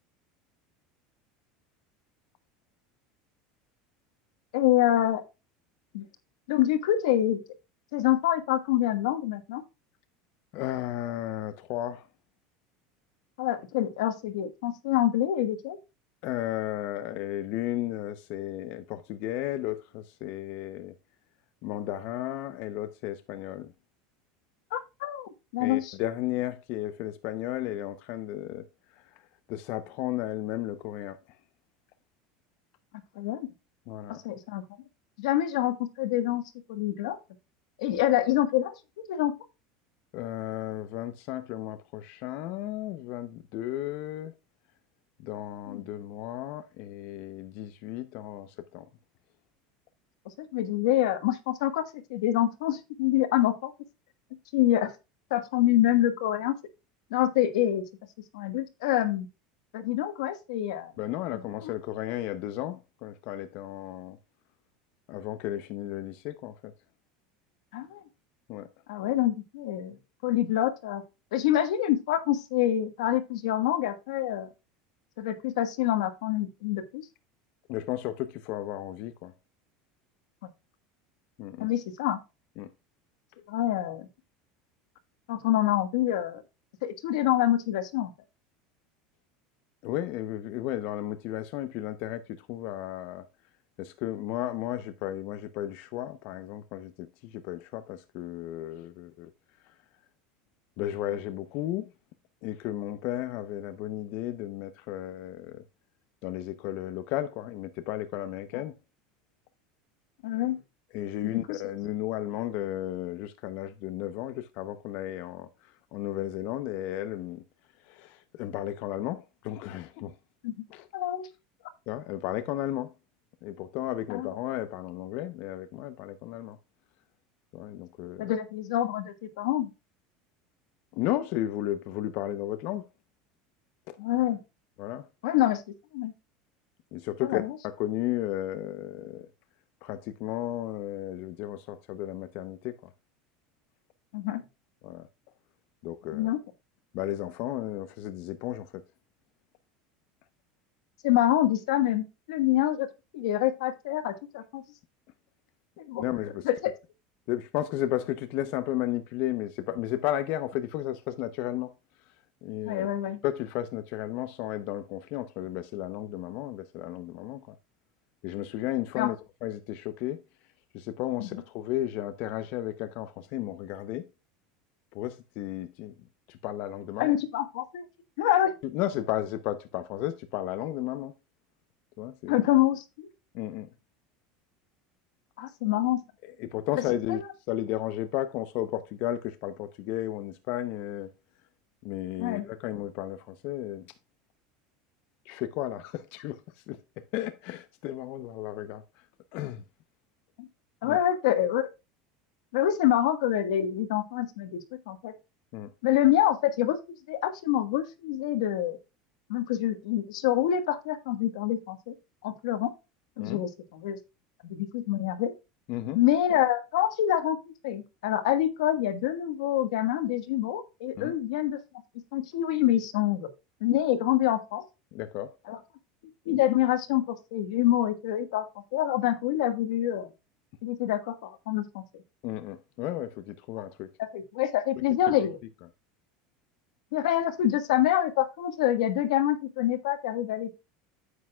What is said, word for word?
Et euh, donc, du coup, tes, tes enfants, ils parlent combien de langues maintenant? Euh, trois. Ah, quel- alors, c'est des français, anglais et lesquels? Euh, et l'une, c'est portugais, l'autre, c'est mandarin, et l'autre, c'est espagnol. La Et la vache. dernière qui a fait l'espagnol, elle est en train de, de s'apprendre à elle-même le coréen. Incroyable. Ah, Voilà. c'est c'est incroyable. Jamais j'ai rencontré des gens aussi polyglottes. Et elle a- ils ont quel âge, tous tes enfants? Euh, vingt-cinq le mois prochain, vingt-deux dans deux mois et dix-huit en septembre. C'est pour ça que je me disais, euh, moi je pensais encore que c'était des enfants. Je me disais, un enfant qui, qui euh, s'apprend lui-même le coréen. c'est- Non, c'est et c'est parce qu'ils sont adultes. Euh, bah dis donc, ouais, c'est euh, Ben non, elle a c'est commencé le fou. coréen il y a deux ans, quand, quand elle était en... avant qu'elle ait fini le lycée, quoi, en fait. Ah ouais, Ouais. ah ouais, donc du coup, euh, polyglotte. euh. Bah, j'imagine une fois qu'on sait parler plusieurs langues, après, euh, ça va être plus facile d'en apprendre une, une de plus. Mais je pense surtout qu'il faut avoir envie, quoi. Ouais. Ah, Mm, mais c'est ça, hein. mm, mm. C'est vrai, euh, quand on en a envie, euh, c'est- tout est dans la motivation, en fait. Oui, et- et ouais, dans la motivation et puis l'intérêt que tu trouves à... Parce que moi, moi, j'ai pas, eu- moi, j'ai pas eu le choix. Par exemple, quand j'étais petit, j'ai pas eu le choix parce que euh, ben, je voyageais beaucoup et que mon père avait la bonne idée de me mettre euh, dans les écoles locales, quoi. Il ne mettait pas à l'école américaine. Ah ouais. Et j'ai eu Du une coup, c'est... euh, nounou allemande euh, jusqu'à l'âge de neuf ans, jusqu'avant qu'on aille en, en Nouvelle-Zélande. Et elle, euh, elle me parlait qu'en allemand. Donc, bon, tu vois, elle me parlait qu'en allemand. Et pourtant, avec mes Ah, parents, elle parlait en anglais, mais avec moi, elle parlait qu'en allemand. Tu vois, et donc, ça euh, devait être les ordres de tes parents. non, c'est vous, le- vous lui parlez dans votre langue. Ouais. Voilà. Ouais, non, mais c'est ça, ouais. Et surtout Oh la qu'elle vache. a connu euh, pratiquement, euh, je veux dire, au sortir de la maternité, quoi. Mhm. Voilà. Donc, euh, Non. bah, les enfants, euh, on faisait des éponges, en fait. C'est marrant, on dit ça, mais le mien, je trouve qu'il est réfractaire à toute apprentissage. Mais Non, bon, mais c'est- peut-être. je pense que c'est parce que tu te laisses un peu manipuler, mais c'est pas, mais c'est pas la guerre, en fait. Il faut que ça se fasse naturellement. Et Ouais, euh, ouais, ouais. toi, tu le fasses naturellement sans être dans le conflit entre, bah, c'est la langue de maman, bah, c'est la langue de maman, quoi. Et je me souviens, une fois, mes Alors, enfants, ils étaient choqués. Je sais pas où on s'est mhm. retrouvés. J'ai interagi avec quelqu'un en français. Ils m'ont regardé. Pour eux, c'était, tu, tu parles la langue de Ah, mais maman. tu parles français? Ah, oui. Non, c'est pas, c'est pas, tu parles français, tu parles la langue de maman. Tu vois, c'est. Comment aussi? Mm, mm. Ah, c'est marrant ça. Et pourtant, Ben, ça, c'est très les- bien. ça les dérangeait pas qu'on soit au Portugal, que je parle portugais ou en Espagne. euh, Mais Ouais. là, quand ils m'ont parlé français, euh, tu fais quoi là? Tu vois, c'était c'était marrant de voir leur regard. Ah, ouais, Mm, ouais, c'est- ouais. Ben oui, c'est marrant que les, les enfants, ils se mettent des trucs, en fait. mm. Mais le mien, en fait, il refusait, absolument refusait de, même que je, il se roulait par terre quand je lui parlais français, en pleurant. Donc, j'ai Mhm, laissé tomber, parce que du coup, je m'énervais. mhm, Mais euh, quand il a rencontré, alors à l'école, il y a deux nouveaux gamins, des jumeaux, et eux, mhm. ils viennent de France. Ils sont kiwis, mais ils sont nés et grandis en France. D'accord. Alors, il a d'admiration pour ses jumeaux et qu'ils parlent français. Alors d'un coup, il a voulu, euh, il était d'accord pour apprendre le français. Mm, mm. Ouais, ouais, il faut qu'ils trouvent un truc. Ça fait, ouais, ça fait Faut qu'ils plaisir. trouvent Les, technique, quoi. il n'y a rien à foutre de sa mère, mais par contre, euh, il y a deux gamins qu'il ne connaît pas qui arrivent à l'école.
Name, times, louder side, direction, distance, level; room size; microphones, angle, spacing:
voice 1, 4.5-5.2 5.9-6.0 6.5-7.4 7.9-9.6 13.4-15.8 24.7-25.9 33.1-33.5 34.2-34.6 35.2-36.4 36.7-37.2 37.8-39.3 45.7-45.8 50.5-53.7 54.5-54.9 55.3-56.6 57.1-57.8 58.3-59.3 59.7-60.9 61.3-61.7 67.7-68.0 68.9-70.0 70.2-71.0 71.3-74.5 75.2-77.0 80.4-80.5 81.6-82.2 83.5-84.1 85.3-86.4 86.8-88.1 108.5-108.6 110.2-110.6 111.3-111.7 120.4-120.6 120.9-121.3 124.1-124.3 128.2-129.7 134.0-134.4 135.2-135.6 135.9-136.1 137.3-137.5 144.1-144.4 146.1-146.4 151.0-152.9 153.1-154.6 155.9-156.0 156.4-156.7 162.6-163.2 169.0-169.1 171.2-171.4 177.0-177.8 178.2-178.5 182.3-183.1 185.4-186.0 187.1-187.2 192.2-192.5 200.4-200.5 200.8-201.7 202.5-205.1 205.8-206.8 207.1-208.8 209.3-211.9 212.2-212.7 213.2-214.0 214.4-215.3 215.9-221.6 222.1-223.3 223.6-224.6 225.5-225.6 226.2-228.4 228.7-230.1 230.6-231.8 234.1-235.4 236.9-240.6, left 12 dB, 90° left, 1.4 m, -26 dB
voice 2, 10.5-12.1 16.2-20.9 21.6-23.7 25.6-28.7 28.9-29.1 29.5-31.2 33.9-34.3 40.1-44.3 45.2-48.9 61.0-64.2 65.1-66.7 68.5-68.7 77.7-79.3 81.4-81.7 82.6-82.7 89.8-93.3 93.8-99.3 99.6-99.7 100.8-101.9 102.4-105.6 106.2-108.7 110.9-117.4 117.8-120.1 120.7-120.9 121.9-122.9 123.4-126.6 127.5-128.3 130.9-132.9 133.9-134.0 134.8-135.1 136.9-139.3 139.8-142.9 144.8-145.1 145.8-146.3 146.9-148.8 156.0-156.5 157.3-161.7 162.4-162.9 163.2-167.5 168.2-169.2 169.4-170.2 170.7-174.1 174.9-175.9 176.3-177.2 178.6-181.1 182.0-182.4 183.3-183.7 186.2-187.2 187.5-191.1 191.8-193.9 195.2-199.0 199.3-199.6 200.8-201.0 205.5-205.7 213.2-213.4 215.7-216.0 221.0-221.1 224.9-225.4 232.2-233.9 235.1-235.2, left 14 dB, 55° left, 0.7 m, -34 dB
9.4 x 8.3 x 2.3 m
supercardioid pair, 145°, 3 cm